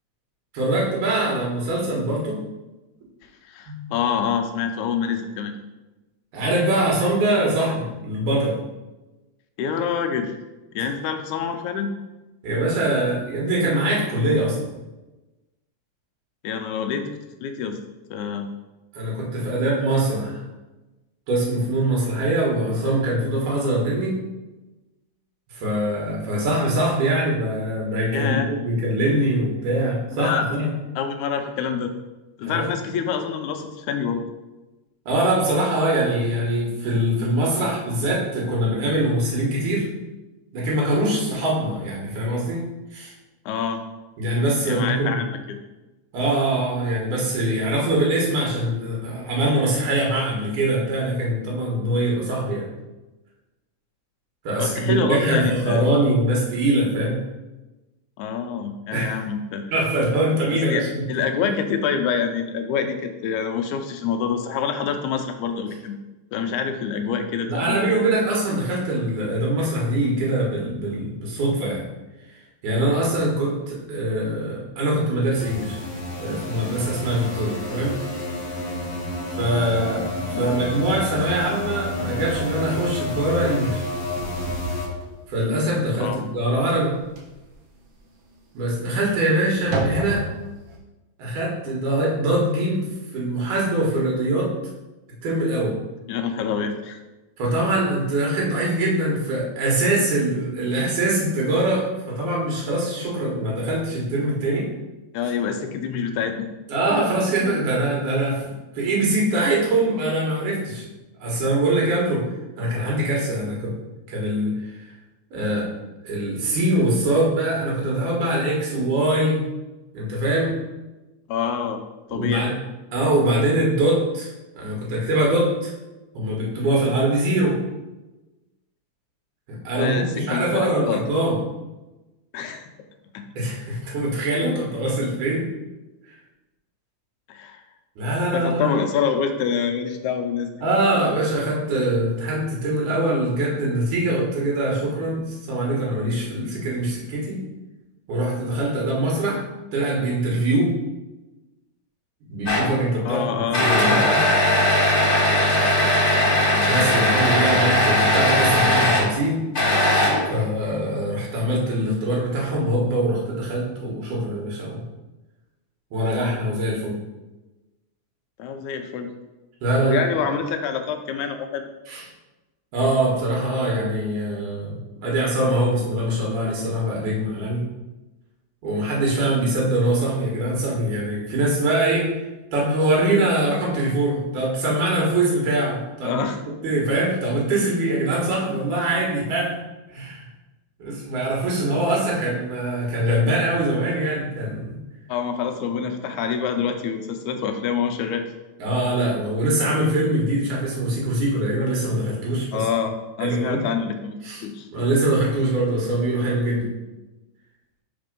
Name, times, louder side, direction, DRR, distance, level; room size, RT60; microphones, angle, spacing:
voice 1, 0.5-2.4 3.7-3.9 6.3-8.6 12.4-14.7 18.9-20.4 21.3-24.2 25.5-30.7 32.4-32.7 35.1-39.9 40.5-42.6 42.9-43.1 44.2-45.2 46.1-52.7 54.4-57.2 58.9-59.2 59.7-61.5 67.4-71.8 72.3-75.8 76.2-78.0 79.3-83.9 85.3-87.0 88.5-90.3 91.2-94.5 95.2-95.8 97.4-104.7 106.7-110.8 111.2-112.3 112.6-113.7 114.1-114.9 115.3-115.7 116.0-119.5 119.9-120.6 122.1-122.6 122.9-125.7 126.1-127.6 129.5-131.4 133.4-135.5 138.0-138.8 140.6-147.4 148.1-149.4 149.7-150.7 152.3-154.2 156.7-159.4 159.7-159.8 160.3-164.8 165.9-167.0 169.6-170.0 171.9-172.1 172.7-177.6 178.6-182.1 182.5-189.6 189.9-190.3 190.8-194.8 198.6-202.7 203.2-203.6 204.2-204.4 204.7-206.7, right 1 dB, 80° right, -3 dB, 3.0 m, -23 dB
voice 2, 3.5-5.5 9.6-10.3 10.7-11.9 16.4-17.1 17.4-17.8 18.1-18.5 28.1-28.5 30.2-30.5 31.0-31.9 32.4-34.2 43.5-43.8 44.6-45.6 54.6-55.8 58.2-59.6 60.5-60.8 61.1-66.0 66.3-68.0 80.3-80.5 86.0-86.2 96.1-97.0 105.1-106.5 121.3-121.8 122.1-122.5 129.7-131.0 132.3-132.7 133.1-133.2 133.7-133.8 137.3-137.6 138.3-140.5 153.1-153.6 168.4-169.1 169.8-171.7 186.0-186.4 195.1-198.3 202.5-204.7, left 7 dB, 80° left, 6 dB, 2.1 m, -26 dB
sound 1, 75.3-84.9, left 1 dB, 60° left, 0.8 m, -30 dB
sound 2, 82.3-82.5 82.9-83.2 83.5-90.8, right 2 dB, 65° right, 1.6 m, -33 dB
sound 3, 152.5-152.8 153.5-159.1 159.5-160.4, left 1 dB, 30° left, 1.4 m, -19 dB
5.3 x 4.3 x 5.2 m, 1.1 s
omnidirectional pair, 3.5 m